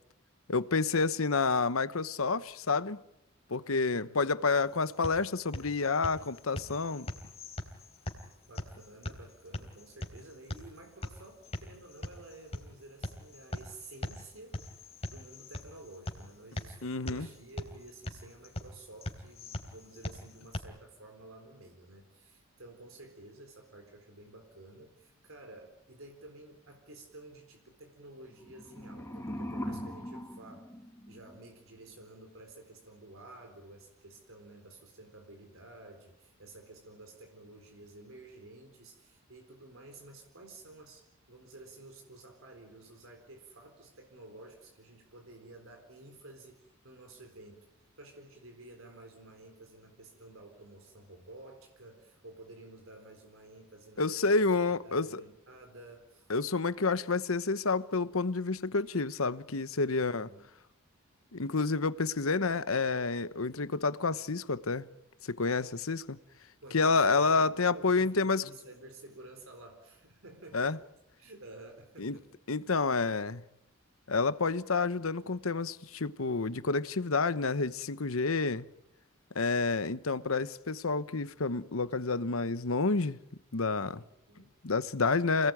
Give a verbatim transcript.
Eu pensei assim na Microsoft, sabe? Porque pode apoiar com as palestras sobre I A, computação. Bacana, bacana, com certeza, né? E Microsoft, querendo ou não, ela é, vamos dizer assim, a essência do mundo tecnológico, né? Não existe Uhum. tecnologia de, assim, sem a Microsoft, vamos dizer assim, de uma certa forma lá no meio, né? Então, com certeza, essa parte eu acho bem bacana. Cara, e daí também a questão de, tipo, tecnologias em alta, porque por mais que a gente vá já meio que direcionando para essa questão do agro, essa questão, né, da sustentabilidade, essa questão das tecnologias emergentes e tudo mais, mas quais são as, vamos dizer assim, os, os aparelhos, os artefatos tecnológicos que a gente poderia dar ênfase no nosso evento? Tu acha que a gente deveria dar mais uma ênfase na questão da automoção robótica, ou poderíamos dar mais uma ênfase na Eu questão sei da um. Eu, realidade se- aumentada? eu sou uma que eu acho que vai ser essencial pelo ponto de vista que eu tive, sabe? Que seria. Aham. Inclusive, eu pesquisei, né? É, eu entrei em contato com a Cisco até. Você conhece a Cisco? Que ela, Conheço, ela tem trabalho apoio em temas. em cibersegurança lá. É? Aham. En- Então, é. Ela pode estar ajudando com temas tipo de conectividade, né? Rede cinco G. É, então, para esse pessoal que fica localizado mais longe da, Uhum. da cidade, né?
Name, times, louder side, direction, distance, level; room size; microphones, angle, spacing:
voice 1, 0.5-3.0 3.5-7.1 16.8-17.3 54.0-55.2 56.3-60.3 61.3-64.9 65.2-66.2 66.7-68.4 70.5-70.8 72.0-72.2 72.5-73.4 74.1-78.7 79.3-83.2 83.5-84.0 84.6-85.5, left 4 dB, 85° left, 1.1 m, -29 dB
voice 2, 3.7-4.2 8.4-30.7 31.0-47.7 48.0-56.3 60.0-60.5 66.6-70.8 71.2-72.3 83.9-84.5, right 2 dB, 75° right, 4.1 m, -52 dB
sound 1, 4.6-20.6, left 1 dB, 30° left, 3.5 m, -42 dB
sound 2, 28.3-31.5, equal, 10° left, 4.4 m, -40 dB
28.0 x 19.0 x 9.3 m
head